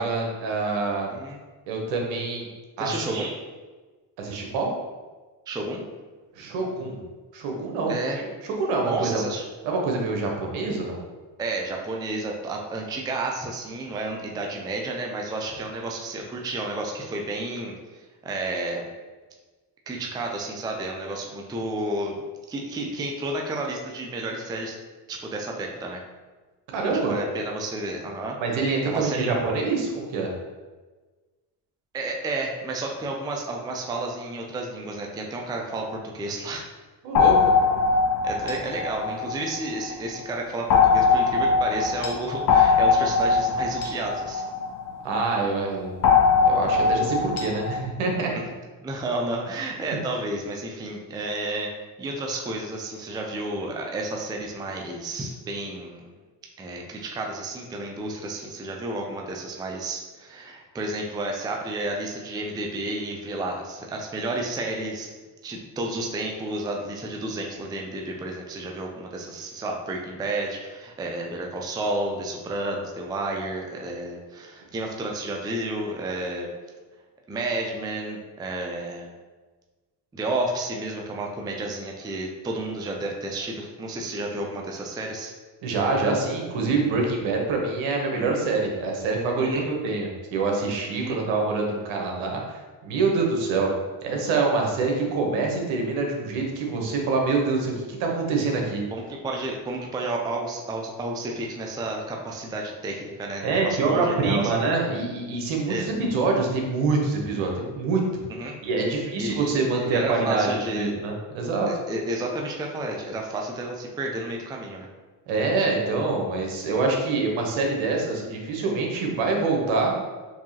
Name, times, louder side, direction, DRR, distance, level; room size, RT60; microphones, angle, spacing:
voice 1, 0.0-1.1 1.7-2.5 2.8-3.3 4.2-4.7 6.3-7.0 7.3-9.2 9.6-11.0 26.7-27.2 28.4-30.3 37.0-37.5 45.0-46.1 46.4-48.3 85.6-93.7 94.0-97.7 98.0-98.8 103.4-108.2 108.6-111.7 115.3-119.9, right 3 dB, 70° right, 0 dB, 1.1 m, -25 dB
voice 2, 2.8-3.3 5.5-5.8 7.9-8.2 8.8-9.4 11.4-18.9 19.9-22.2 22.5-24.8 25.1-26.0 26.9-28.4 28.7-29.3 31.9-36.6 38.2-44.4 48.3-48.5 48.8-51.7 52.0-56.1 56.6-65.1 65.4-76.5 77.3-79.1 80.1-85.3 89.4-89.6 91.0-91.2 98.9-104.5 105.7-105.9 108.3-108.6 109.2-110.9 111.7-114.9, right 2 dB, 10° right, 0 dB, 0.4 m, -31 dB
sound 1, 37.1-39.9 40.7-45.2 46.0-47.8, left 5 dB, 40° left, 0.7 m, -21 dB
4.6 x 2.7 x 2.8 m, 1.3 s
supercardioid pair, 90°, 47 cm